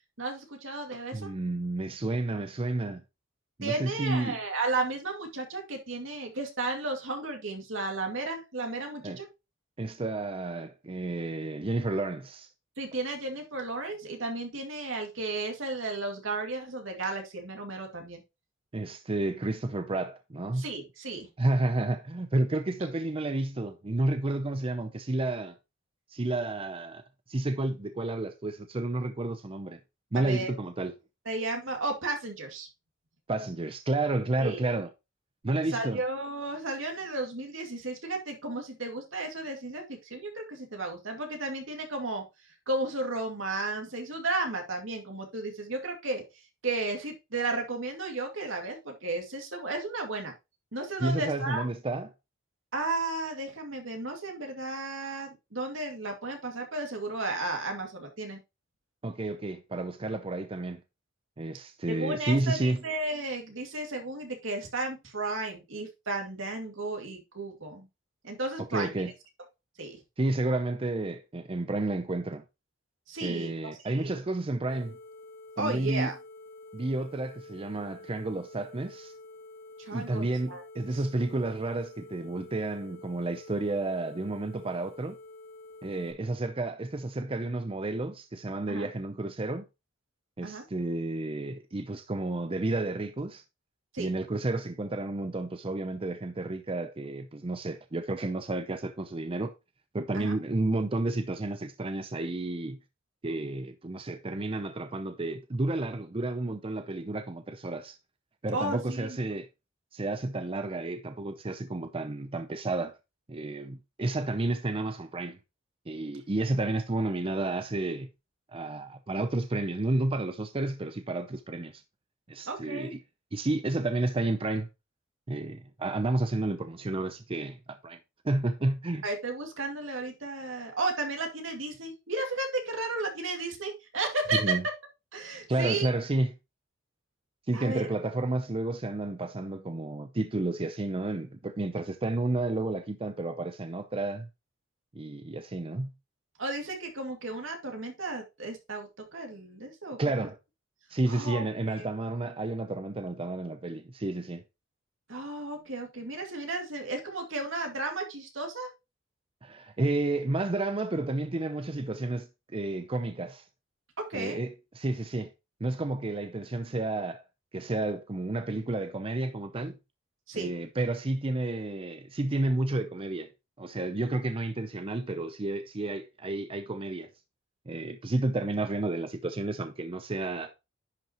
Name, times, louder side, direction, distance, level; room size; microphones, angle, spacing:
voice 1, 0.2-1.3 3.6-9.3 12.8-18.2 20.6-21.3 30.2-30.5 31.3-32.7 34.4-34.6 35.7-42.2 42.7-46.2 46.6-50.3 50.7-51.6 52.7-58.4 61.9-67.9 68.2-68.9 69.8-70.0 73.1-73.5 73.9-74.1 75.6-76.1 79.8-80.6 88.7-88.9 90.4-90.6 93.9-94.1 100.1-100.4 108.5-109.2 122.5-122.9 129.0-134.5 135.1-135.9 137.5-137.8 146.4-150.3 151.1-151.8 155.1-158.7 164.0-164.4 170.3-170.5, right 2 dB, 80° right, 2.3 m, -33 dB
voice 2, 1.1-3.0 3.6-4.4 9.0-9.2 9.8-12.5 18.7-20.7 21.4-25.6 26.1-27.0 27.3-29.8 30.1-31.0 33.3-34.9 35.4-36.0 51.0-52.1 59.0-60.8 61.4-62.8 68.6-69.1 70.2-72.4 73.2-75.0 75.6-76.1 76.7-79.1 79.9-85.2 85.8-89.7 90.4-93.4 94.0-99.5 99.9-102.8 103.2-108.0 108.4-109.5 109.9-113.0 113.3-115.4 115.9-118.1 118.5-121.8 122.3-123.0 123.3-124.7 125.3-128.0 128.2-129.1 134.3-134.6 135.5-136.3 137.5-144.3 144.9-145.9 150.0-150.4 150.9-154.4 159.4-163.4 164.1-165.3 165.6-167.2 167.5-169.8 170.3-173.3 173.6-177.1 177.7-180.5, right 2 dB, 30° right, 0.6 m, -31 dB
sound 1, 74.7-86.1, left 2 dB, 45° left, 2.4 m, -49 dB
10.5 x 5.5 x 3.0 m
head